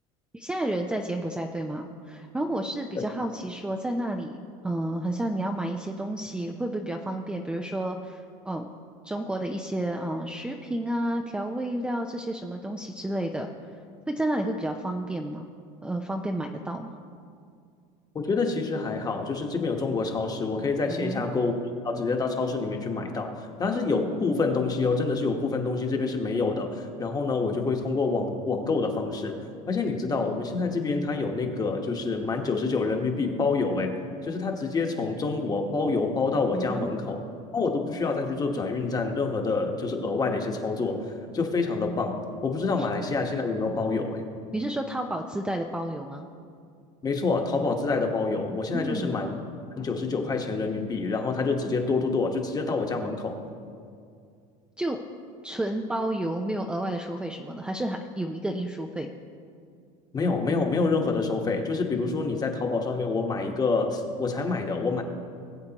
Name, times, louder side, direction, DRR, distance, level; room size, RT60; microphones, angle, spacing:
voice 1, 0.3-8.7 9.0-13.5 14.1-15.5 15.8-17.0 20.9-21.2 36.5-36.9 44.5-46.2 48.7-49.2 54.8-55.0 55.4-59.1, right 1 dB, 5° right, 3 dB, 0.5 m, -31 dB
voice 2, 18.1-21.5 21.8-23.3 23.6-29.4 29.7-37.2 37.5-44.2 47.0-49.4 49.8-53.4 60.1-65.0, left 4 dB, 25° left, 3 dB, 1.2 m, -27 dB
20.0 x 8.0 x 2.9 m, 2.3 s
supercardioid pair, 130°, 17 cm